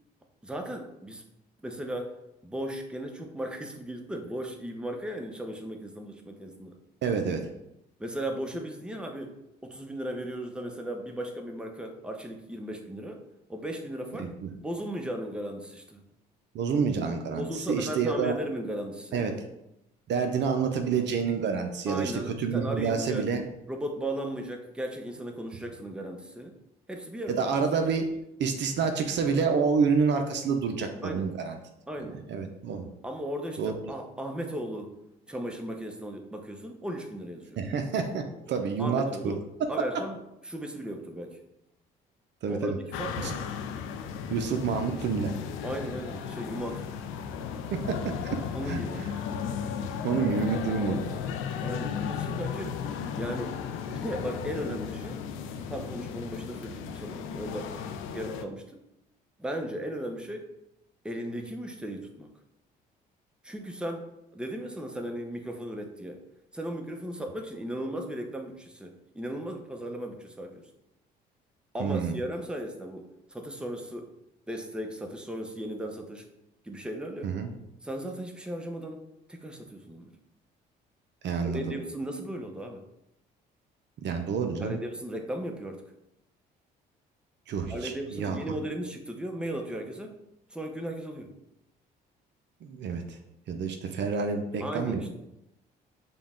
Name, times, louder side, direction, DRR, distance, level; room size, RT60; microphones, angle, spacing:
voice 1, 0.4-1.2 1.6-2.2 2.4-6.8 8.0-9.4 9.6-13.2 13.5-14.3 14.6-16.0 17.4-19.3 21.9-23.3 23.7-26.5 26.9-27.5 31.0-31.3 31.9-32.2 33.0-35.0 35.3-37.6 38.8-39.4 39.7-40.2 40.4-41.4 42.5-43.4 45.6-46.9 48.5-49.1 51.6-52.8 53.2-53.6 53.9-55.2 55.7-57.7 58.1-58.8 59.4-60.5 61.0-62.3 63.4-66.2 66.5-70.7 71.7-74.1 74.5-76.3 76.6-77.3 77.8-79.0 79.3-80.1 81.4-82.8 84.6-85.8 87.7-90.2 90.5-91.3 94.6-95.1, right 1 dB, 5° right, 3 dB, 0.7 m, -36 dB
voice 2, 7.0-7.5 14.2-14.5 16.5-18.3 19.1-19.4 20.1-23.5 27.3-28.1 28.4-31.6 32.3-32.9 33.6-33.7 37.6-39.3 42.4-42.8 43.2-43.4 44.3-45.3 47.7-48.4 48.7-48.8 50.0-51.2 71.8-72.2 77.2-77.5 81.2-81.6 84.0-84.8 87.5-88.4 92.6-93.2 93.5-95.0, right 5 dB, 60° right, 6 dB, 0.6 m, -28 dB
sound 1, 42.9-58.4, left 7 dB, 70° left, 0.4 m, -35 dB
5.1 x 2.3 x 3.6 m, 0.86 s
hypercardioid pair, 60°, 21 cm